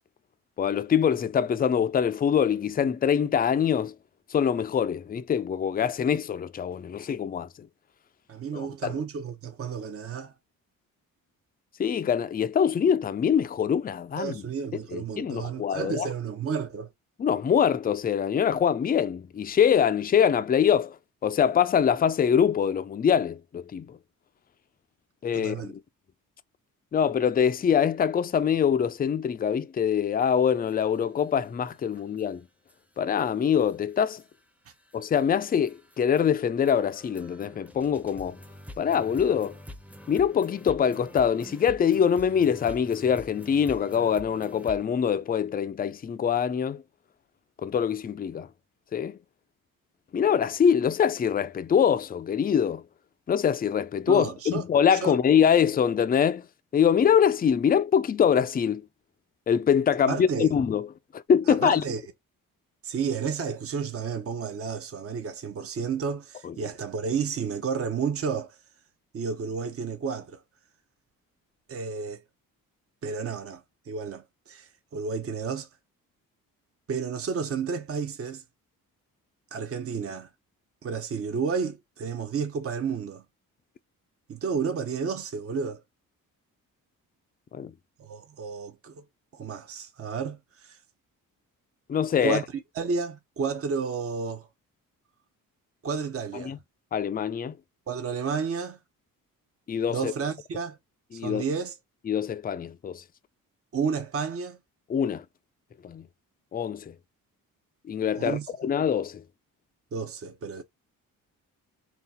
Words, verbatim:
Porque a los tipos les está empezando a gustar el fútbol y quizá en treinta años son los mejores, ¿viste? Porque hacen eso los chabones, no sé cómo hacen. A mí me gusta mucho cómo está jugando Canadá. Sí, Cana- y Estados Unidos también mejoró una Estados banda. Unidos mejoró ¿Viste? un Tienen unos montón. Antes jugadores, eran unos muertos. unos muertos eran, y ahora juegan bien. Y llegan, y llegan a playoff. O sea, pasan la fase de grupo de los mundiales, los tipos. Eh, Totalmente. no, pero te decía, esta cosa medio eurocéntrica, ¿viste? De, ah, bueno, la Eurocopa es más que el mundial. Pará, amigo, te estás. O sea, me hace querer defender a Brasil, ¿entendés? Me pongo como, pará, boludo. Mira un poquito para el costado. Ni siquiera te digo, no me mires a mí que soy argentino, que acabo de ganar una Copa del Mundo después de treinta y cinco años, con todo lo que eso implica. ¿Sí? Mira a Brasil, no seas irrespetuoso, querido. No seas irrespetuoso. No, Que un yo, polaco me yo, diga eso, ¿entendés? Le digo, mira a Brasil, mira un poquito a Brasil, el pentacampeón del aparte, mundo. Dale. aparte, sí, en esa discusión yo también me pongo del lado de Sudamérica cien por ciento y hasta por ahí si me corre mucho, digo que Uruguay tiene cuatro. Eh, pero no, no, igual no. Uruguay tiene dos. Pero nosotros en tres países, Argentina, Brasil y Uruguay, tenemos diez Copas del Mundo. Y toda Europa tiene doce, boludo. Bueno, O, o- o más. A ver. no sé. Cuatro Italia, cuatro, cuatro Italia, Alemania, Alemania cuatro Alemania, y dos doce Francia, y son dos diez, y dos España, doce. una España, Una España, once. Inglaterra, once, una, doce. doce. Pero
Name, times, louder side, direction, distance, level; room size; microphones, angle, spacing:
voice 1, 0.6-3.9 4.3-7.5 8.5-8.9 11.8-14.4 14.9-16.1 17.2-21.0 21.2-24.0 25.2-25.6 26.9-32.4 33.0-34.2 34.9-38.4 38.8-39.6 40.1-46.8 47.6-48.5 48.9-49.2 50.1-52.8 53.3-56.5 56.7-58.8 59.5-60.9 61.1-61.8 66.4-66.5 87.5-87.7 91.9-92.4 96.3-96.6 96.9-97.6 99.7-100.1 101.1-101.4 102.1-103.0 104.9-105.2 105.8-106.1 106.5-106.9 107.9-109.2, left 8 dB, 25° left, 0.4 m, -24 dB
voice 2, 8.3-10.3 14.2-16.9 25.3-25.7 54.1-54.6 55.0-55.2 60.0-60.5 61.5-62.0 62.8-68.6 69.1-70.4 71.7-72.2 73.0-75.7 76.9-78.4 79.5-80.3 80.8-83.2 84.3-85.8 88.0-89.0 89.3-90.8 92.2-92.4 92.7-94.5 95.8-96.6 97.9-98.8 99.9-100.8 101.1-101.7 103.7-104.6 108.1-108.7 109.9-110.6, right 5 dB, 40° right, 0.8 m, -31 dB
sound 1, 30.2-30.3 30.7-30.8 31.2-31.3 31.7-31.8 32.2-32.3 32.7-32.8 33.2-44.9, left 1 dB, 5° right, 0.7 m, -47 dB
3.9 x 2.4 x 4.1 m
cardioid pair, 85°, 34 cm